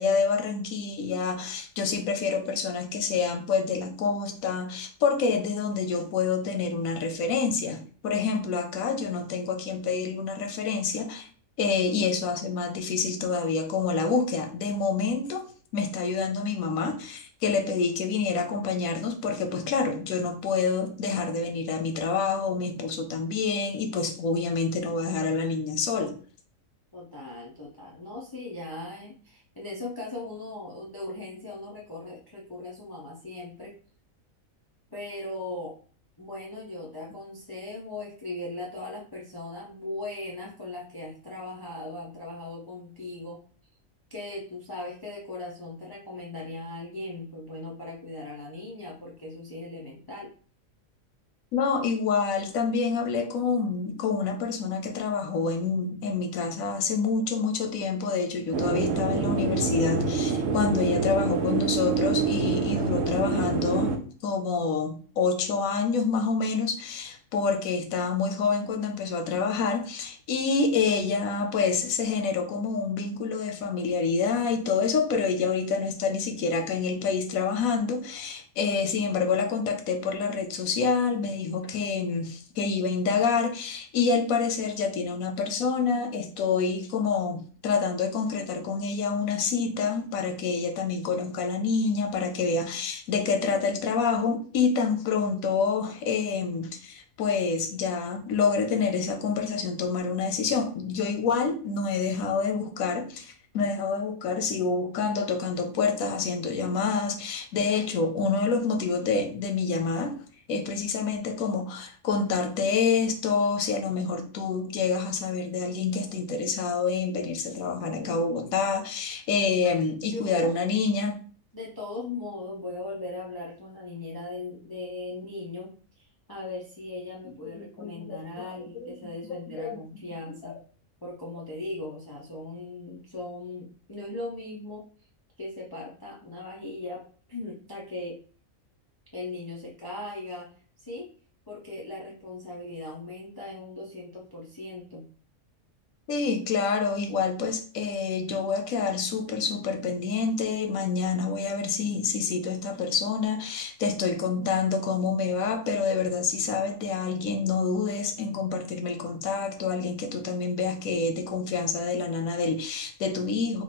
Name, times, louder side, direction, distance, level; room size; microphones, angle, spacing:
voice 1, 0.0-11.3 11.6-15.5 15.7-26.2 51.5-63.9 64.2-110.1 110.5-121.2 127.5-128.5 128.7-128.9 129.3-129.8 146.1-163.6, left 5 dB, 85° left, 1.1 m, -27 dB
voice 2, 26.9-33.7 34.9-35.8 36.2-43.4 44.1-50.3 67.4-67.5 120.1-120.5 121.5-130.6 131.0-134.9 135.4-137.0 137.3-138.2 139.1-140.5 140.8-141.1 141.5-145.0, left 2 dB, 25° left, 0.5 m, -38 dB
sound 1, 58.5-64.0, right 4 dB, 70° right, 0.9 m, -26 dB
3.0 x 2.5 x 4.1 m
omnidirectional pair, 1.4 m